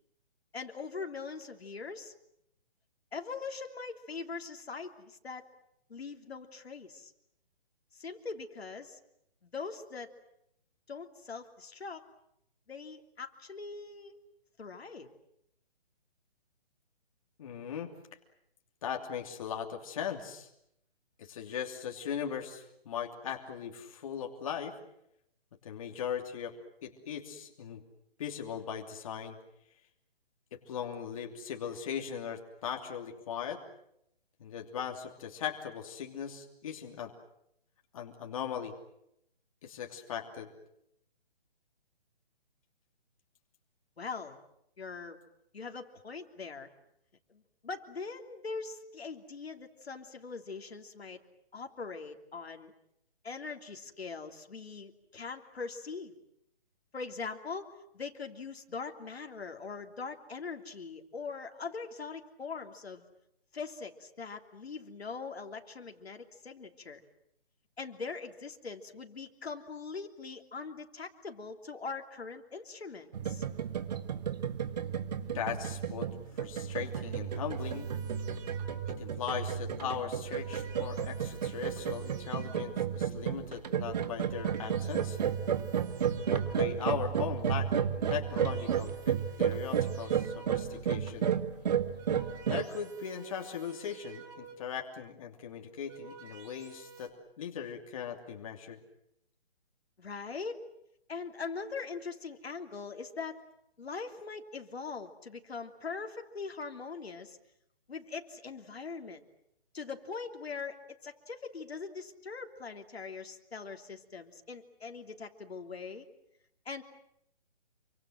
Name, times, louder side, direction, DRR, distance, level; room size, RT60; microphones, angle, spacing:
voice 1, 0.5-2.1 3.1-5.5 5.9-7.1 7.9-9.0 9.4-10.1 10.9-12.0 12.7-14.2 14.6-15.1 44.0-44.4 44.8-45.2 45.5-46.7 47.3-51.2 51.5-52.7 53.2-56.2 56.9-57.7 57.9-63.1 63.5-67.0 67.8-73.4 100.0-100.6 101.1-103.4 103.8-107.4 107.9-109.3 109.7-116.1 116.6-116.8, left 4 dB, 85° left, 4 dB, 3.3 m, -42 dB
voice 2, 17.4-17.9 18.8-20.5 21.2-24.8 25.6-26.5 26.8-27.8 28.2-29.4 30.5-33.6 34.4-37.1 37.9-38.7 39.6-40.5 75.3-76.1 76.3-77.9 78.9-85.2 86.2-91.3 92.5-98.8, left 8 dB, 35° left, 3 dB, 3.0 m, -39 dB
sound 1, 73.1-92.6, right 8 dB, 40° right, 1.6 m, -33 dB
sound 2, 77.6-79.2 80.0-83.1 83.9-87.0 87.8-90.9 91.7-94.8 95.6-97.1, right 5 dB, 15° right, 2.6 m, -51 dB
27.5 x 25.0 x 7.7 m, 0.76 s
hypercardioid pair, 165°, 30 cm